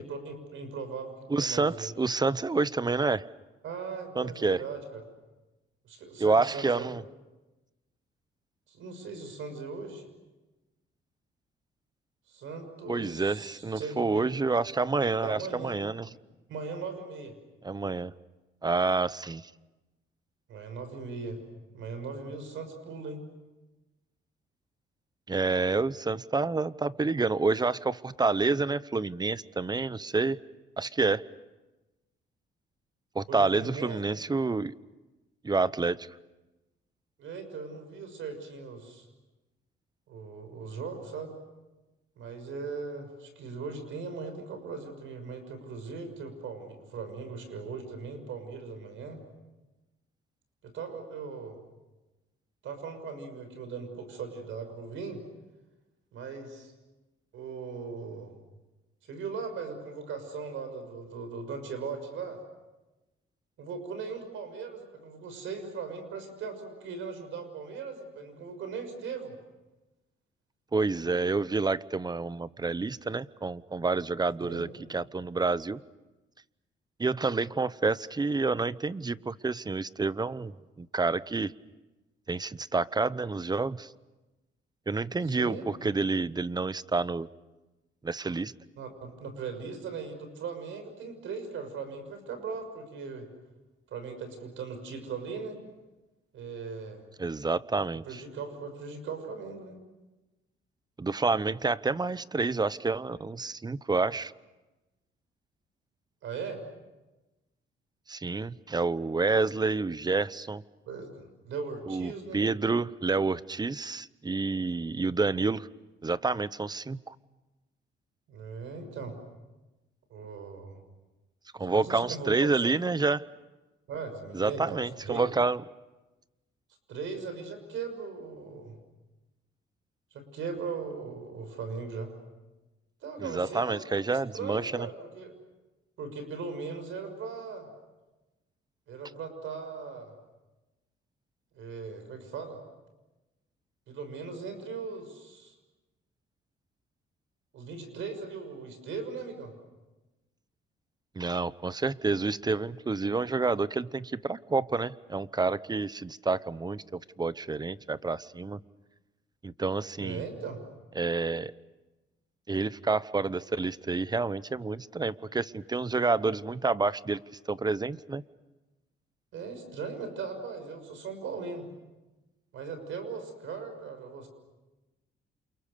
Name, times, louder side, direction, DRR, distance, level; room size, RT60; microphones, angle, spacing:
voice 1, 0.0-1.9 3.6-5.0 5.8-6.9 8.7-10.0 12.3-14.3 15.2-15.8 16.5-17.3 20.5-21.4 21.7-23.2 33.3-34.0 37.2-39.1 40.1-41.3 42.2-49.2 50.6-51.6 52.6-55.2 56.1-56.7 57.3-58.3 59.0-62.4 63.6-69.4 74.4-74.7 85.2-85.9 88.8-93.3 93.9-95.6 96.3-97.0 98.1-99.8 106.2-106.6 110.9-112.4 118.3-119.2 120.1-120.8 121.7-122.3 122.6-122.8 123.9-125.2 126.9-128.8 130.1-132.1 133.0-135.4 136.0-137.7 138.9-140.1 141.5-142.6 143.9-145.5 147.5-149.5 160.0-160.6 169.3-171.7 172.5-174.3, right 5 dB, 80° right, 8 dB, 6.3 m, -39 dB
voice 2, 1.3-3.2 4.2-4.6 6.2-7.0 12.9-16.1 17.6-18.1 18.6-19.5 25.3-30.4 30.8-31.2 33.1-34.7 35.4-36.1 70.7-75.8 77.0-80.5 80.8-81.5 82.3-83.9 84.9-87.3 88.0-88.5 97.2-98.2 101.0-104.3 108.1-110.6 111.9-115.7 116.0-117.1 121.5-123.2 124.3-125.6 133.2-134.9 151.2-158.6 159.4-160.2 161.0-161.5 162.5-167.2 167.5-168.2, right 3 dB, 20° right, 17 dB, 0.8 m, -28 dB
29.0 x 28.5 x 6.8 m, 1.1 s
cardioid pair, 90°, 20 cm